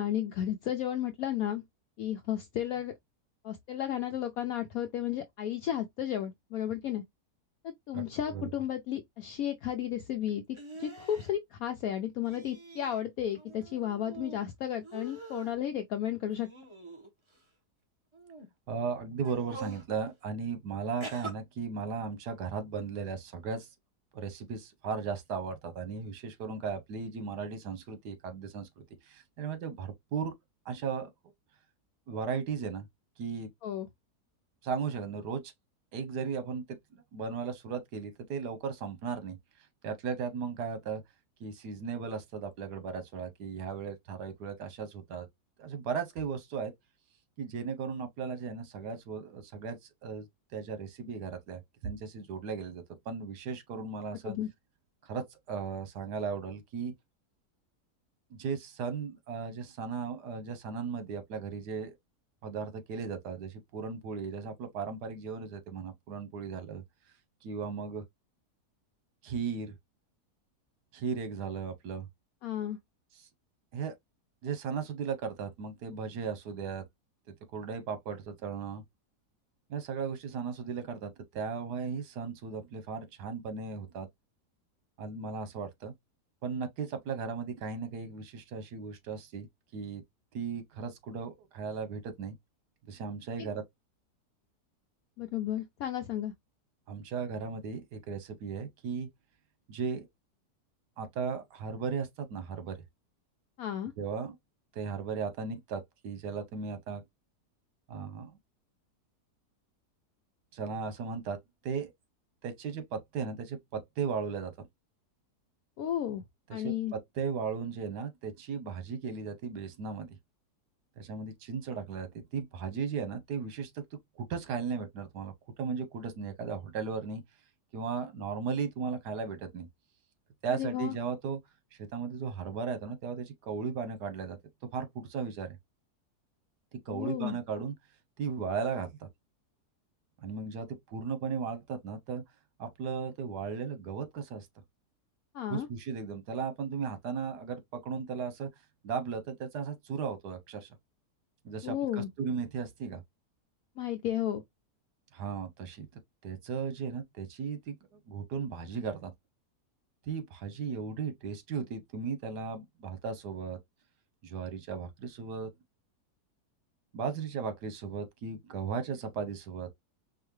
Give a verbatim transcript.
आणि घरचं जेवण म्हटलं ना, की हॉस्टेलला हॉस्टेलला राहणाऱ्या लोकांना आठवते म्हणजे आईच्या हातचं जेवण, बरोबर की नाही? तर तुमच्या अगदी बरोबर. कुटुंबातली अशी एखादी रेसिपी ती जी खूप सारी खास आहे आणि तुम्हाला ती इतकी आवडते, की त्याची वाह-वाह तुम्ही जास्त करता आणि कोणालाही रेकमेंड करू शकता? अ, अगदी बरोबर सांगितलं आणि मला काय आहे ना, की मला आमच्या घरात बनलेल्या सगळ्याच रेसिपीज फार जास्त आवडतात आणि विशेष करून काय आपली जी मराठी संस्कृती आहे, खाद्यसंस्कृती त्याच्यामध्ये भरपूर अशा व्हरायटीज आहे ना, की हो. सांगू शकत नाही. रोज एक जरी आपण ते बनवायला सुरुवात केली, तर ते लवकर संपणार नाही. त्यातल्या त्यात मग काय होतं, की सीझनेबल असतात आपल्याकडे बऱ्याच वेळा, की ह्या वेळेत ठराविक वेळेत अशाच होतात. अशा बऱ्याच काही वस्तू आहेत, की जेणेकरून आपल्याला जे आहे ना सगळ्याच व सगळ्याच अ, त्या ज्या रेसिपी घरातल्या, की त्यांच्याशी जोडल्या गेल्या जातात. पण विशेष करून मला असं बरोबर. खरंच अ, सांगायला आवडेल, की जे सण अ, जे सणा अ, ज्या सणांमध्ये आपल्या घरी जे पदार्थ केले जातात, जशी पुरणपोळी, जसं आपलं पारंपरिक जेवणच आहे ते म्हणा. पुरणपोळी झालं किंवा मग खीर, खीर एक झालं आपलं. हां. हे जे सणासुदीला करतात, मग ते भजे असू द्यात, तर ते कुरडई पापडचं तळणं, या सगळ्या गोष्टी सणासुदीला करतात. तर त्यामुळेही सणसूद आपले फार छानपणे होतात आणि मला असं वाटतं. पण नक्कीच आपल्या घरामध्ये काही ना काही एक विशिष्ट अशी गोष्ट असते, की ती खरंच कुठं खायला भेटत नाही. जशी आमच्याही ती घरात बरोबर. सांगा, सांगा. आमच्या घरामध्ये एक रेसिपी आहे, की जे आता हरभरे असतात ना, हरभरे, हां. जेव्हा ते हरभरे आता निघतात, की ज्याला तुम्ही आता अ, चणा असं म्हणतात, ते त्याचे जे पत्ते आहे ना, त्याचे पत्ते वाळवले जातात. ओह! त्याचे आणि पत्ते वाळून जे आहे ना, त्याची भाजी केली जाते बेसनामध्ये. त्याच्यामध्ये चिंच टाकली जाते. ती भाजी जी आहे ना, ते विशेषतः तू कुठंच खायला नाही भेटणार तुम्हाला. कुठं म्हणजे कुठंच नाही. एखाद्या हॉटेलवर नाही किंवा नॉर्मली तुम्हाला खायला भेटत नाही. अरे त्यासाठी वाह! जेव्हा तो शेतामध्ये जो हरभरा येतो ना, तेव्हा त्याची कवळी पानं काढल्या जातात. तो फार पुढचा विचार आहे. ती कवळी ओह! पानं काढून ती वाळायला घालतात. आणि मग जेव्हा ते पूर्णपणे वाळतात ना, तर आपलं ते वाळलेलं गवत कसं असतं, हां. खुसखुशीत एकदम. त्याला आपण तुम्ही हातानं अगर पकडून त्याला असं दाबलं, तर त्याचा असा चुरा होतो अक्षरशः. जशी आपली ओह! कस्तुरी मेथी असते का? माहिती आहे. हो. हां, तशी. तर त्याचं जे आहे ना, त्याची ती घोटून भाजी करतात. ती भाजी एवढी टेस्टी होती. तुम्ही त्याला भातासोबत, ज्वारीच्या भाकरीसोबत, बाजरीच्या भाकरीसोबत की गव्हाच्या चपातीसोबत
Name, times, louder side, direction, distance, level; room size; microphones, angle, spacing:
voice 1, 0.0-1.6 2.0-2.9 3.4-7.0 7.6-10.4 10.8-16.5 33.6-33.9 54.2-54.5 72.4-72.8 93.4-93.5 95.2-96.3 103.6-103.9 115.8-116.2 116.5-116.9 130.5-131.0 136.9-137.4 145.3-145.7 151.6-152.1 153.8-154.4, left 11 dB, 70° left, 0.9 m, -33 dB
voice 2, 7.9-8.5 18.7-23.7 24.1-30.3 30.7-31.1 32.1-32.8 33.2-33.5 34.6-35.4 35.9-36.8 37.1-39.4 39.8-41.0 41.4-45.3 45.6-46.7 47.4-50.3 50.5-54.3 55.0-56.9 58.4-62.0 62.4-66.8 67.4-68.0 69.2-69.7 70.9-72.1 73.7-73.9 74.4-76.8 77.3-78.8 79.7-84.1 85.0-85.9 86.4-89.5 89.7-90.0 90.3-92.4 92.9-93.6 96.9-99.1 99.7-100.1 101.0-102.8 104.0-104.4 104.7-107.0 107.9-108.3 110.5-111.4 111.6-111.9 112.4-114.5 116.5-120.2 121.0-123.8 124.2-125.3 125.6-127.2 127.7-129.7 130.4-131.4 131.8-134.4 134.7-135.6 136.9-137.7 138.2-139.1 140.2-142.2 142.6-144.5 145.5-148.5 148.8-150.7 151.4-153.0 155.1-155.9 156.2-159.1 160.1-163.6 164.2-165.5 166.9-169.7, right 6 dB, 75° right, 1.5 m, -36 dB
sound 1, 10.5-11.3 12.3-13.0 13.3-14.4 14.8-15.6 16.3-17.4 18.1-18.5 19.2-19.9 21.0-21.3, right 2 dB, 20° right, 1.1 m, -45 dB
4.8 x 2.6 x 3.1 m
omnidirectional pair, 1.8 m